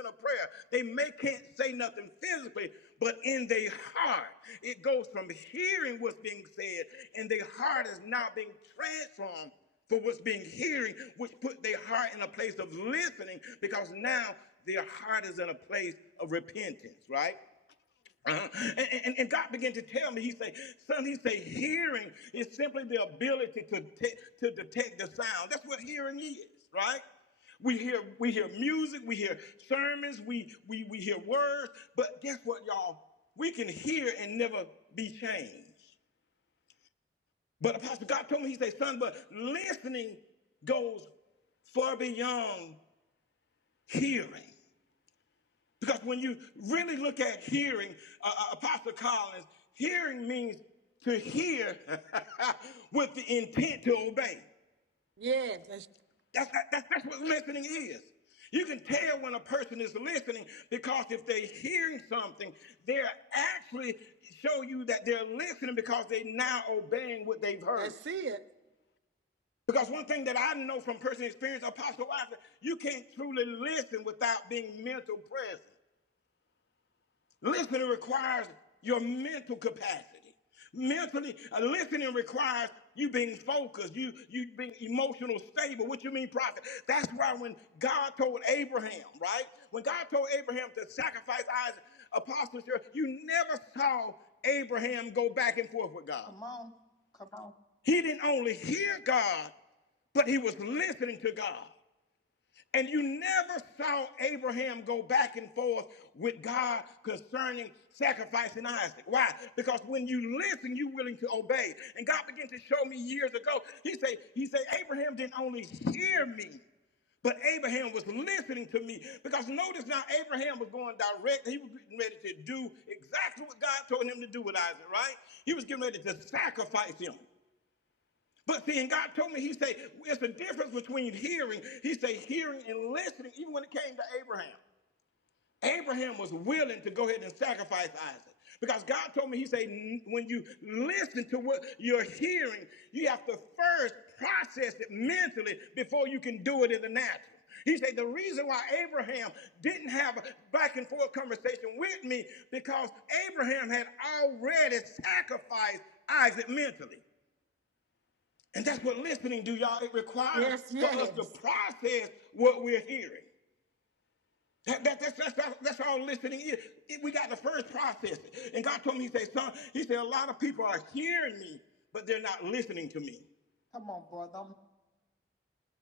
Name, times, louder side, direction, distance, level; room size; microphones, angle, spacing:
voice 1, 0.0-2.7 3.0-9.5 9.9-14.4 14.7-17.4 18.2-26.5 26.7-27.0 27.6-33.0 33.4-35.6 37.6-40.2 40.6-41.0 41.7-42.8 43.9-44.5 45.8-49.4 49.8-50.6 51.0-54.4 56.3-58.0 58.4-64.0 64.2-68.0 69.7-72.4 72.6-75.6 77.4-78.5 78.8-80.0 80.6-89.5 89.7-91.8 92.1-94.1 94.4-96.3 97.9-99.5 100.1-101.7 102.7-107.7 108.0-116.6 117.2-127.2 128.5-134.6 135.6-138.2 138.5-147.2 147.5-155.8 156.1-157.0 158.5-160.5 160.8-163.2 164.7-171.6 171.9-173.2, left 5 dB, 70° left, 0.5 m, -33 dB
voice 2, 55.2-55.9 67.8-68.4 160.3-161.2, right 5 dB, 80° right, 0.5 m, -33 dB
voice 3, 96.3-96.7 97.1-97.5 173.7-174.5, left 2 dB, 25° left, 1.0 m, -44 dB
29.5 x 19.5 x 2.2 m
head